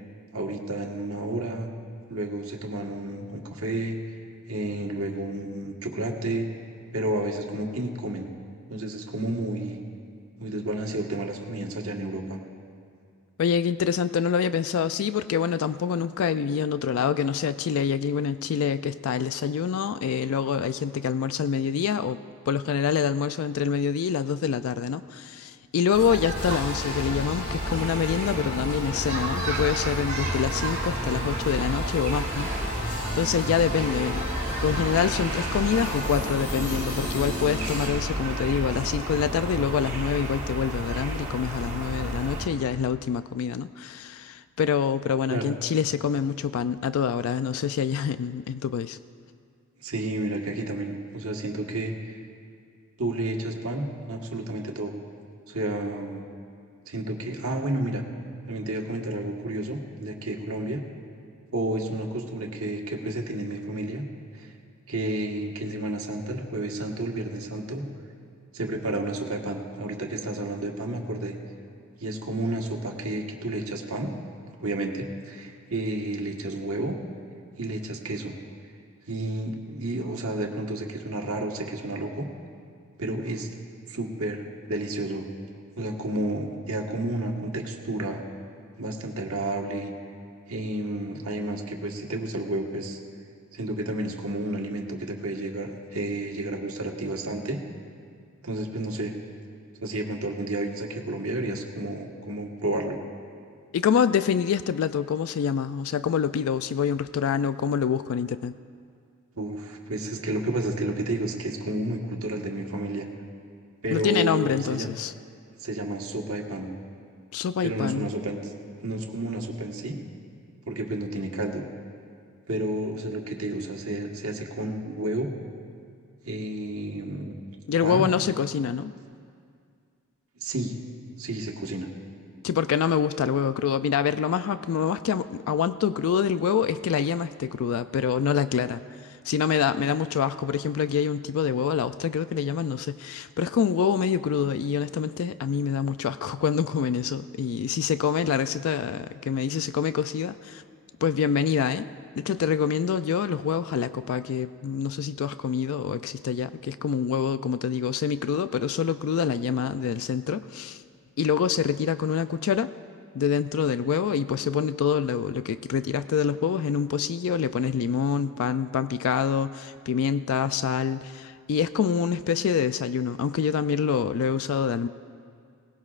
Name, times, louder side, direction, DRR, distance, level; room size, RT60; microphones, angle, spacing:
voice 1, 0.3-1.7 2.1-4.0 4.5-6.5 6.9-8.3 8.7-9.8 10.4-12.4 45.3-45.6 49.8-52.2 53.0-54.9 55.5-56.2 56.9-58.0 58.5-60.8 61.5-64.1 64.3-64.5 64.9-67.8 68.5-71.4 72.0-74.1 74.6-77.0 77.6-78.4 79.1-82.3 83.0-83.5 83.9-85.3 85.8-88.2 88.8-89.9 90.5-93.0 93.5-97.6 98.4-99.1 99.8-103.0 109.3-113.1 113.8-114.9 115.6-116.7 117.6-118.5 118.8-120.0 120.7-121.6 122.5-125.3 126.3-127.4 127.8-128.1 130.4-130.8 131.2-131.9, right 1 dB, 80° right, 1 dB, 1.4 m, -31 dB
voice 2, 13.4-22.2 22.5-34.3 34.6-49.0 103.7-108.5 113.9-115.1 117.3-118.1 127.7-128.9 132.4-150.6 151.0-151.9 152.2-160.8 161.2-162.7 163.1-174.9, left 7 dB, 75° left, 13 dB, 0.3 m, -26 dB
Children playing outdoors, 25.9-42.5, right 1 dB, 35° right, 2.1 m, -32 dB
sound 1, 26.4-37.9, left 1 dB, 50° left, 2.9 m, -33 dB
21.0 x 18.5 x 2.4 m, 2.2 s
head